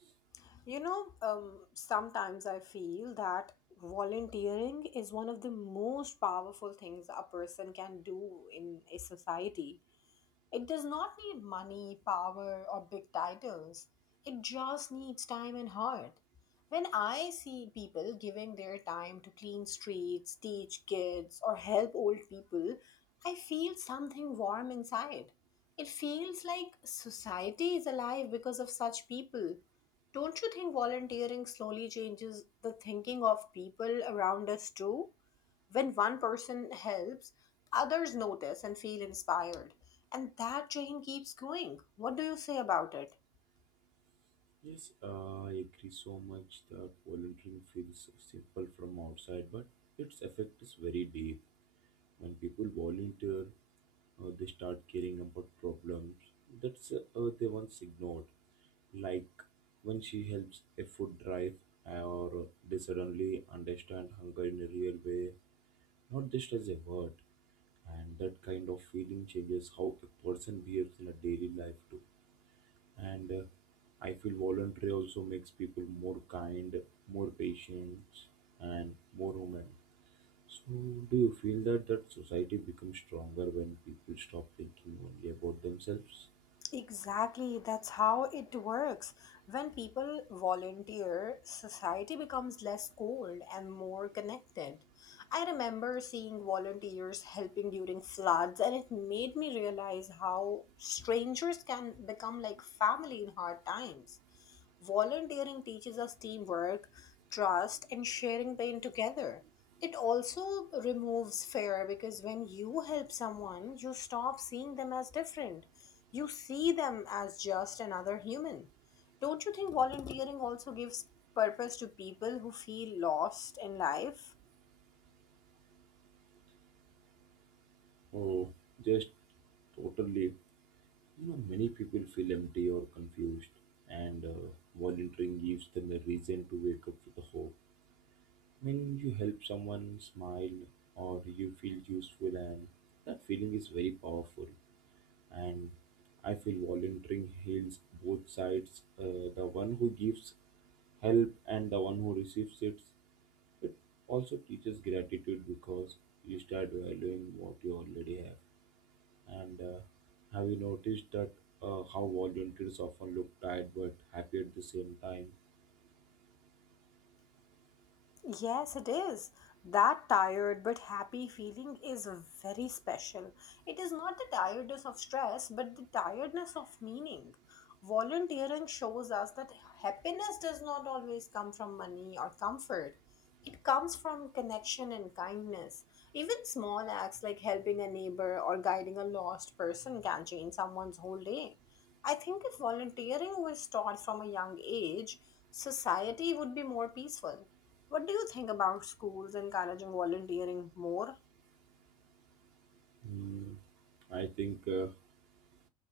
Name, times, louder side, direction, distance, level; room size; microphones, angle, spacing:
voice 1, 0.4-3.5 3.8-9.8 10.5-13.8 14.3-16.1 16.7-22.8 23.2-25.3 25.8-29.6 30.1-35.1 35.7-37.2 37.7-39.7 40.1-43.1 86.6-104.2 104.8-109.4 109.8-115.6 116.1-118.7 119.2-121.0 121.4-124.3 168.2-182.9 183.4-185.7 186.1-191.5 192.0-195.2 195.5-197.4 197.9-201.2, left 9 dB, 20° left, 0.3 m, -37 dB
voice 2, 45.0-45.7 45.9-46.4 46.7-47.9 48.6-49.6 50.2-50.5 50.8-51.3 52.2-53.4 54.2-55.3 55.6-56.1 56.9-58.2 58.9-59.2 59.8-60.5 61.0-61.5 61.9-65.3 66.1-67.1 67.9-69.9 70.2-71.7 73.0-73.4 74.0-76.8 77.1-78.2 78.6-79.7 80.5-82.0 82.3-86.2 128.1-128.5 128.8-129.1 129.8-130.3 131.2-133.4 133.9-136.8 137.3-137.5 138.6-140.6 141.0-142.7 143.1-144.5 145.3-145.7 146.2-147.7 148.0-148.6 149.0-150.3 151.0-152.7 153.6-153.7 154.1-155.9 156.2-158.3 159.3-159.8 160.3-161.3 161.6-165.3 203.0-203.6 204.1-204.9, right 7 dB, 45° right, 0.5 m, -38 dB
4.9 x 2.0 x 2.9 m
figure-of-eight pair, 70°, 19 cm